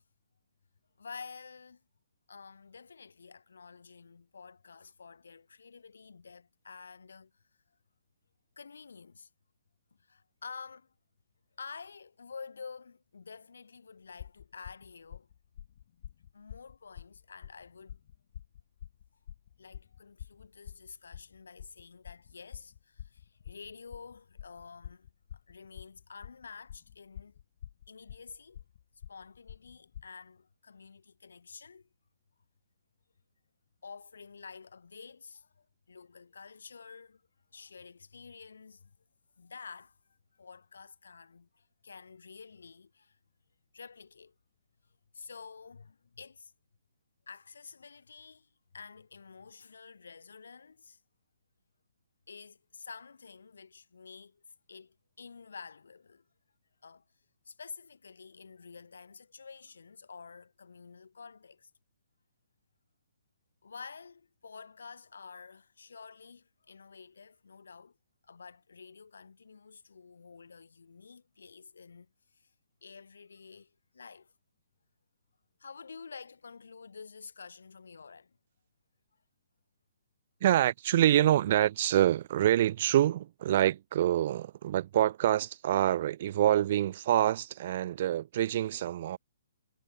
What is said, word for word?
While um, definitely acknowledging podcasts for their creativity, depth, and uh, convenience. Um, I would um, definitely would like to add here more points, and I would like to conclude this discussion by saying that yes, radio um, remains unmatched in immediacy, spontaneity, and community connection, offering live updates, local culture, shared experience that podcast can can really replicate. So its accessibility and emotional resonance is something which makes it invaluable, uh, specifically in real time situations or communal context. While podcasts are surely innovative, no doubt, uh, but radio continues to hold a unique place in everyday life. How would you like to conclude this discussion from your end? Yeah, actually, you know, that's uh, really true. Like, uh, but podcasts are evolving fast and uh, bridging some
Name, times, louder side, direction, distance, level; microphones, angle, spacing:
voice 1, 1.0-1.8 2.3-7.3 8.6-9.3 10.0-10.9 11.6-15.3 16.3-18.0 19.6-27.4 27.9-28.6 29.1-31.9 33.8-37.2 37.5-39.0 39.4-40.0 40.3-43.2 43.7-44.3 45.1-46.5 47.3-51.0 52.3-54.4 54.7-56.3 56.8-57.0 57.4-61.7 63.6-68.0 68.2-72.5 72.8-74.3 75.6-78.4, left 5 dB, 75° left, 1.1 m, -49 dB
sound 1, 14.2-30.1, left 10 dB, 50° left, 1.3 m, -47 dB
voice 2, 80.4-89.2, right 12 dB, 50° right, 0.7 m, -26 dB
figure-of-eight pair, 135°, 0 cm